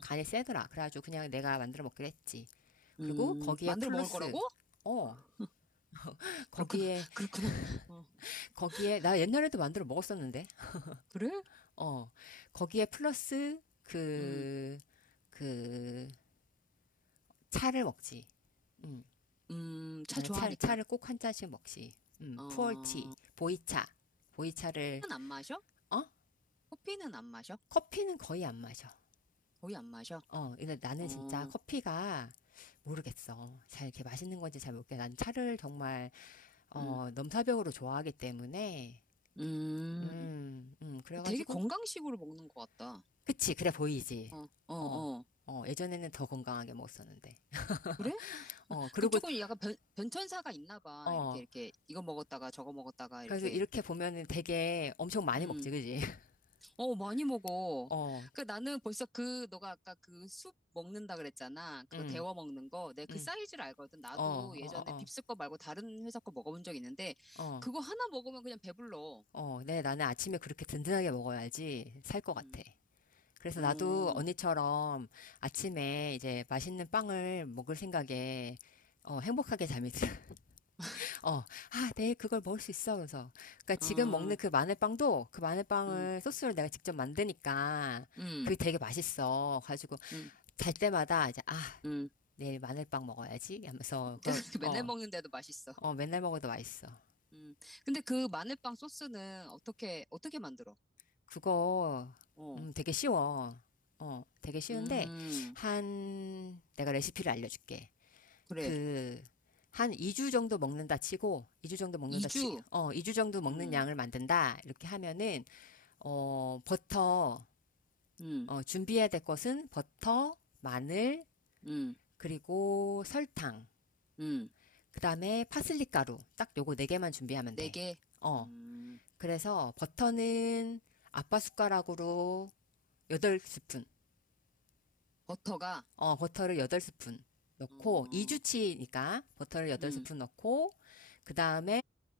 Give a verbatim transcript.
간이 세더라. 그래가지고 그냥 내가 만들어 먹기로 했지. 그리고 음, 거기에 만들어 플러스, 먹을 거라고? 어. 거기에 그렇구나. 어. 거기에 나 옛날에도 만들어 먹었었는데. 그래? 어. 거기에 플러스 그 그 음. 차를 먹지. 음. 음, 차 좋아하니까. 차를, 차를 꼭 한 잔씩 먹지. 음, 어. 푸얼티, 보이차. 보이차를. 커피는 안 마셔? 어? 커피는 안 마셔? 커피는 거의 안 마셔. 거의 안 마셔? 어, 근데 나는 진짜 어. 커피가 모르겠어. 잘 이렇게 맛있는 건지 잘 모르겠어. 난 차를 정말 어, 음. 넘사벽으로 좋아하기 때문에. 음, 음, 음 그래가지고 되게 건강식으로 먹는 것 같다. 그치, 그래 보이지. 어, 어, 어. 어. 어, 예전에는 더 건강하게 먹었었는데. 그래? 어, 그리고 조금 약간 변, 변천사가 있나 봐. 어. 이렇게, 이렇게, 이거 먹었다가 저거 먹었다가. 이렇게. 그래서 이렇게 보면은 되게 엄청 많이 음. 먹지, 그지? 어, 많이 먹어. 어. 그 나는 벌써 그, 너가 아까 그 숲 먹는다 그랬잖아. 그거 음. 데워 먹는 거. 내가 그 음. 사이즈를 알거든. 나도 어, 예전에 어, 어. 빕스 거 말고 다른 회사 거 먹어본 적 있는데, 어. 그거 하나 먹으면 그냥 배불러. 어, 네, 나는 아침에 그렇게 든든하게 먹어야지 살 것 같아. 음. 그래서 나도 음. 언니처럼 아침에 이제 맛있는 빵을 먹을 생각에, 어, 행복하게 잠이 들어. 어, 아, 내일 그걸 먹을 수 있어. 그래서. 그러니까 지금 음. 먹는 그 마늘빵도 그 마늘빵을 음. 소스를 내가 직접 만드니까 음. 그게 되게 맛있어. 가지고 음. 잘 때마다 이제, 아, 음. 내일 마늘빵 먹어야지 하면서. 그, 맨날 어, 먹는데도 맛있어. 어, 맨날 먹어도 맛있어. 음. 근데 그 마늘빵 소스는 어떻게, 어떻게 만들어? 그거, 어. 음, 되게 쉬워. 어, 되게 쉬운데, 음. 한, 내가 레시피를 알려줄게. 그래. 그, 한 이 주 정도 먹는다 치고, 이 주 정도 먹는다 치고, 어, 이 주 정도 먹는 음. 양을 만든다. 이렇게 하면은, 어, 버터, 음. 어, 준비해야 될 것은 버터, 마늘, 음. 그리고 설탕, 음. 그 다음에 파슬리 가루. 딱 요거 네 개만 준비하면 돼. 네 개? 어. 음. 그래서 버터는 아빠 숟가락으로 여덟 스푼. 버터가? 어, 버터를 여덟 스푼 넣고, 음. 이 주치니까 버터를 여덟 스푼 음. 넣고, 그 다음에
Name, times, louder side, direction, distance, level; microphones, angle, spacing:
voice 1, 0.0-2.5 3.2-4.3 4.9-5.2 5.9-7.0 7.4-7.8 8.2-11.0 11.8-13.6 13.9-14.8 15.3-16.1 17.5-18.2 18.8-19.0 20.2-21.9 22.2-23.1 23.4-23.9 24.4-25.0 25.9-26.1 27.7-28.9 30.3-36.5 36.7-39.0 40.0-41.6 43.4-44.3 44.8-45.0 45.5-48.4 48.7-49.2 51.1-51.4 53.3-56.2 57.9-58.3 61.9-62.2 63.1-63.3 64.1-65.1 67.4-67.7 69.3-72.6 73.4-78.6 79.0-80.4 80.9-88.1 88.4-90.3 90.6-91.8 92.4-94.9 95.8-97.0 101.3-102.1 102.5-103.6 104.0-107.9 108.6-109.3 109.7-112.2 112.7-117.4 118.5-120.3 120.6-121.2 122.2-123.7 124.9-127.7 128.2-128.5 129.2-130.8 131.1-132.5 133.1-133.8 136.0-137.2 137.8-139.2 139.5-141.8, left 4 dB, 45° left, 0.6 m, -36 dB
voice 2, 3.0-4.5 5.0-5.5 6.3-8.1 8.7-8.9 11.1-11.4 14.2-14.5 19.5-20.8 22.4-23.1 25.0-25.6 26.8-27.6 29.6-30.2 31.0-31.5 36.8-37.0 39.4-40.3 41.2-43.0 44.3-45.2 48.0-48.6 48.8-53.6 55.3-55.7 56.6-69.2 72.3-72.6 73.6-74.2 80.8-81.1 83.8-84.4 85.9-86.1 88.2-88.5 90.1-90.3 91.8-92.1 94.2-95.8 97.3-100.7 102.4-102.7 104.7-105.6 108.5-108.8 112.1-112.6 113.5-113.9 118.2-118.5 121.6-122.0 124.2-124.5 127.6-128.0 128.3-129.0 135.3-135.8 137.7-138.4 139.8-140.1, equal, ahead, 2.6 m, -42 dB
head